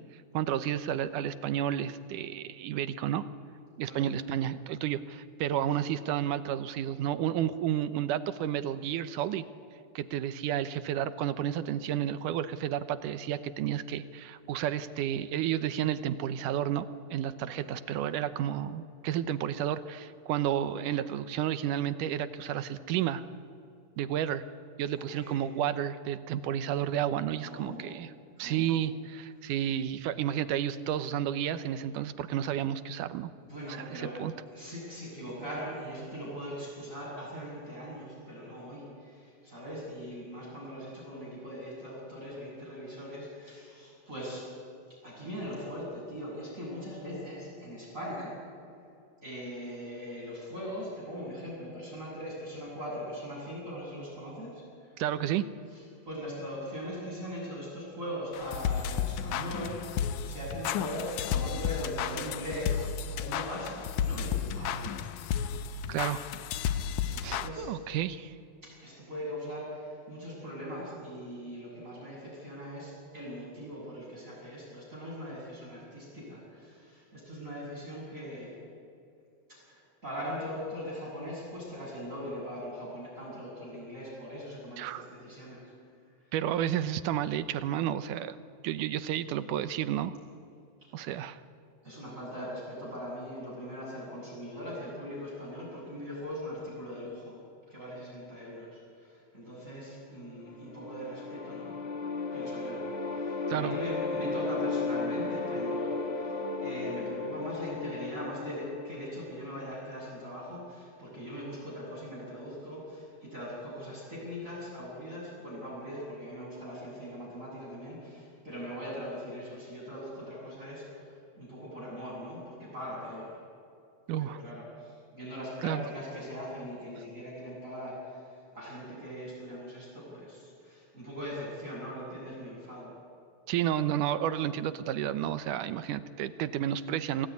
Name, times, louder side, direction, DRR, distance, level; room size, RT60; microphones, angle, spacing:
voice 1, 0.3-3.3 3.8-9.4 10.0-23.3 24.0-24.4 24.8-28.1 28.4-33.3 33.7-34.3 55.0-55.5 64.6-64.7 65.9-66.3 67.2-68.4 84.8-85.1 86.3-88.4 88.6-90.2 90.9-91.4 103.5-103.8 124.1-124.4 125.6-125.9 133.5-137.3, right 10 dB, 80° right, 13 dB, 2.4 m, -31 dB
voice 2, 25.0-25.5 27.4-27.9 28.4-28.7 33.5-34.2 34.5-44.4 45.0-48.3 49.2-54.6 55.7-65.2 67.1-67.7 68.6-78.5 79.6-85.6 91.8-97.3 97.7-101.8 102.3-106.3 106.6-123.3 124.2-132.9, equal, 20° right, -6 dB, 8.4 m, -40 dB
sound 1, 58.3-67.5, left 8 dB, 70° left, 2.1 m, -33 dB
sound 2, 100.4-109.6, left 3 dB, 30° left, 1.1 m, -34 dB
26.5 x 18.0 x 9.7 m, 2.5 s
omnidirectional pair, 3.8 m